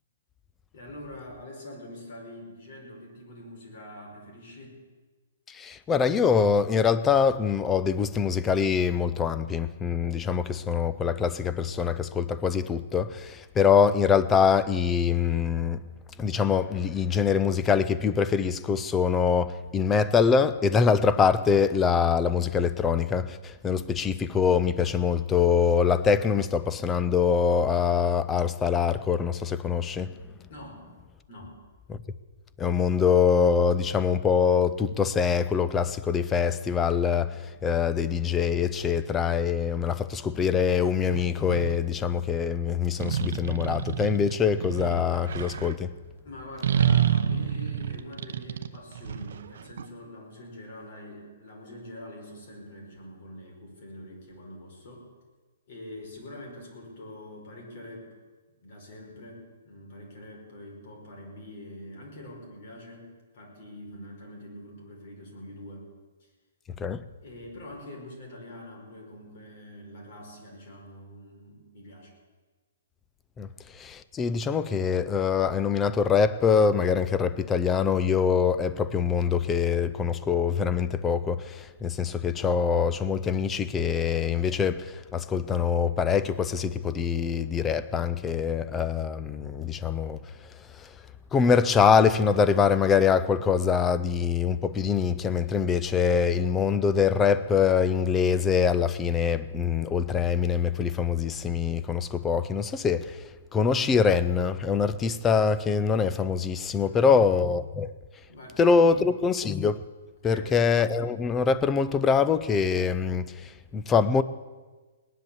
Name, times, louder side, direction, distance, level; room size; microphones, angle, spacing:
voice 1, 0.7-4.8 30.5-30.9 31.3-31.6 46.2-55.1 55.7-58.1 58.6-65.9 66.2-66.3 67.2-72.1 106.8-107.3 108.3-109.0 110.2-110.6, left 1 dB, 40° left, 4.8 m, -44 dB
voice 2, 5.5-15.8 16.2-30.1 31.9-32.0 32.6-45.9 66.8-67.0 73.4-73.5 73.7-90.2 90.7-90.9 91.3-107.9 108.6-109.8 110.2-114.2, left 6 dB, 10° left, 0.4 m, -24 dB
sound 1, 41.1-41.8 43.0-45.7 46.6-49.8, right 8 dB, 55° right, 0.8 m, -28 dB
18.5 x 10.5 x 7.1 m
hypercardioid pair, 175°, 0 cm